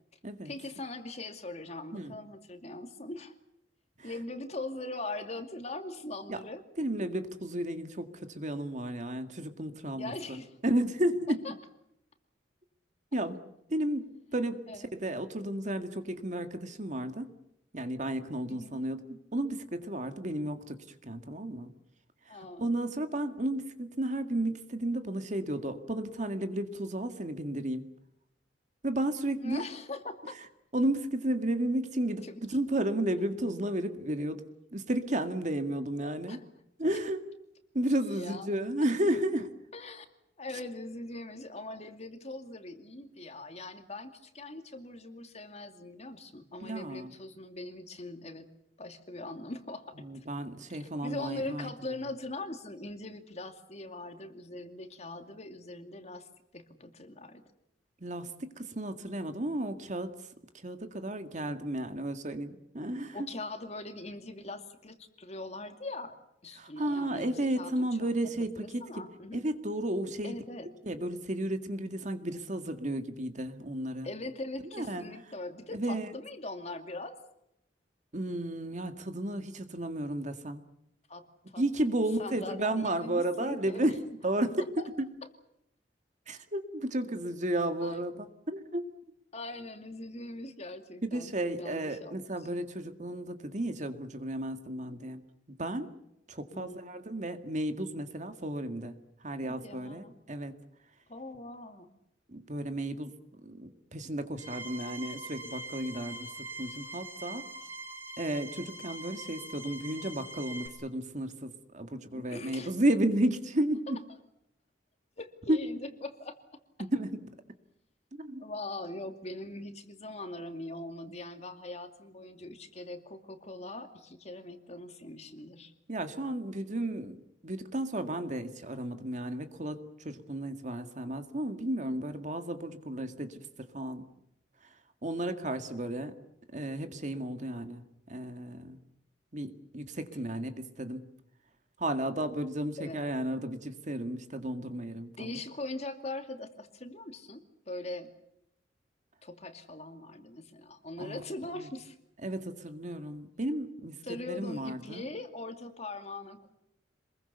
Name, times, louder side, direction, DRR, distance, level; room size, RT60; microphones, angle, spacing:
voice 1, 0.4-3.3 4.0-6.6 9.9-10.5 11.4-11.5 14.7-14.9 18.5-18.8 22.3-23.0 29.4-30.4 32.2-32.3 36.3-36.4 38.0-38.5 39.7-40.1 40.4-48.5 48.8-50.1 50.8-56.3 56.5-57.4 63.1-66.2 66.4-67.3 67.6-67.7 68.0-68.1 68.3-69.4 70.2-70.7 74.0-77.2 81.1-83.9 84.8-84.9 87.8-88.0 89.3-92.4 96.5-96.8 99.4-100.1 101.1-102.0 112.1-112.7 113.9-114.0 115.2-116.4 116.8-116.9 118.4-125.7 142.8-143.0 144.6-144.8 145.2-148.1 149.2-152.0 154.0-156.5, left 2 dB, 40° left, 7 dB, 2.5 m, -41 dB
voice 2, 6.8-10.4 10.6-11.4 13.1-17.3 17.7-21.7 22.3-27.9 28.8-29.6 30.7-34.4 34.7-36.4 36.8-37.2 37.7-39.5 46.6-47.1 50.0-52.0 58.0-60.1 60.6-63.2 66.6-70.4 70.8-74.1 74.7-75.1 75.7-76.1 78.1-80.6 81.6-84.6 85.0-85.1 86.3-88.9 91.0-95.2 95.5-95.9 96.3-100.6 102.3-107.5 108.2-114.0 115.5-115.6 116.9-117.3 118.2-118.4 125.9-134.1 135.0-136.1 136.5-138.8 139.3-141.0 141.8-145.4 151.0-151.2 151.6-151.7 152.2-154.0 154.3-155.1, right 1 dB, 45° right, 8 dB, 2.0 m, -33 dB
sound 1, 104.4-110.7, right 2 dB, 15° right, 5.2 m, -43 dB
27.5 x 21.5 x 6.9 m, 0.80 s
head